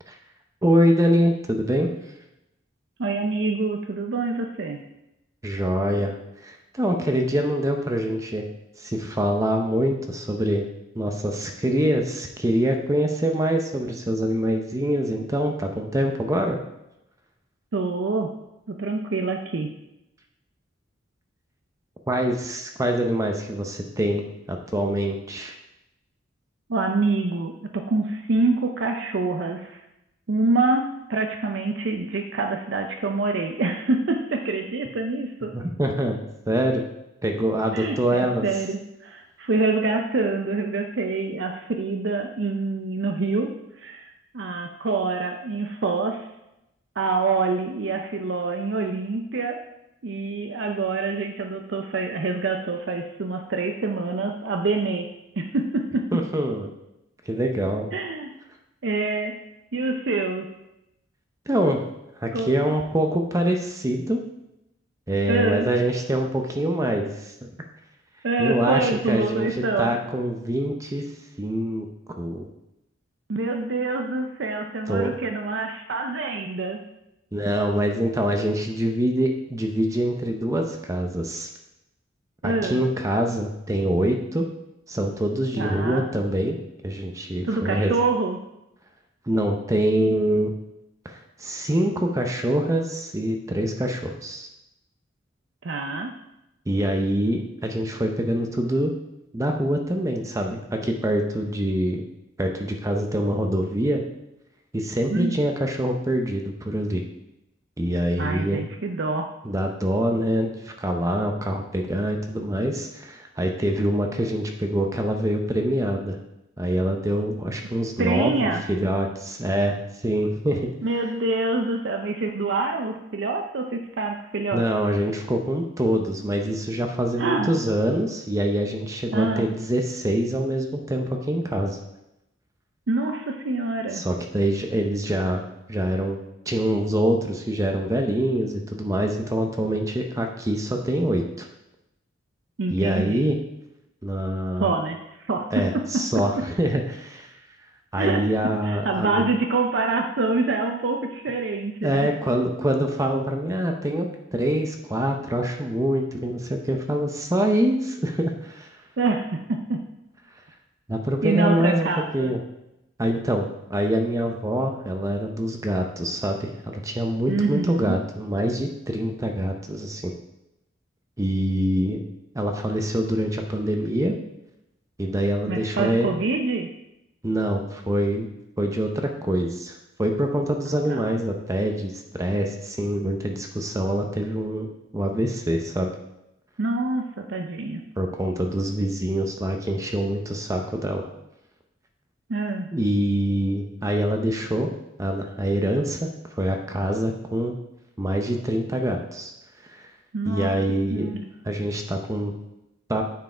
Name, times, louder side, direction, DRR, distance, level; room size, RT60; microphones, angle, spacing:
voice 1, 0.6-1.9 5.4-8.4 8.8-10.6 10.9-16.6 22.1-24.2 24.5-25.6 35.5-36.8 37.2-38.4 56.1-56.7 57.3-57.9 61.5-61.8 62.2-64.2 65.1-67.5 68.4-71.1 71.4-71.9 72.2-72.5 74.9-75.2 77.3-81.5 82.4-84.5 84.9-86.6 86.8-87.9 89.3-90.5 91.0-94.5 96.7-98.9 99.3-102.0 102.4-104.0 104.7-107.0 107.8-108.6 109.4-116.2 116.6-120.7 124.5-131.8 133.9-135.4 135.7-136.2 136.5-141.5 142.7-143.4 144.0-144.8 145.5-147.3 147.9-149.2 151.8-158.7 160.9-162.4 163.0-170.1 171.2-172.0 172.3-174.1 175.0-176.1 177.2-178.3 178.6-185.9 188.0-191.1 192.7-194.7 195.0-196.1 196.4-197.6 198.0-199.3 199.6-199.9 200.2-201.1 201.4-202.3 202.9-203.0, right 1 dB, 15° right, 3 dB, 0.6 m, -25 dB
voice 2, 3.0-4.8 17.7-18.3 18.7-19.7 26.7-29.8 30.3-35.5 37.7-46.3 47.0-49.6 50.0-55.1 55.4-56.1 57.9-58.3 58.8-59.3 59.7-60.5 62.3-62.5 65.3-65.7 68.2-70.0 73.3-76.8 82.4-82.8 85.6-86.1 87.5-88.4 95.6-96.1 105.1-105.4 108.2-109.3 118.0-118.6 120.8-124.6 127.2-127.5 129.1-129.5 132.9-134.0 142.6-143.2 144.6-146.0 148.0-148.2 148.6-152.1 159.0-159.8 161.2-162.3 167.3-168.0 175.5-176.7 180.9-181.0 186.6-187.8 192.3-192.7 200.1-200.5 200.9-201.2, right 3 dB, 70° right, 4 dB, 0.6 m, -26 dB
9.2 x 4.7 x 4.9 m, 0.87 s
head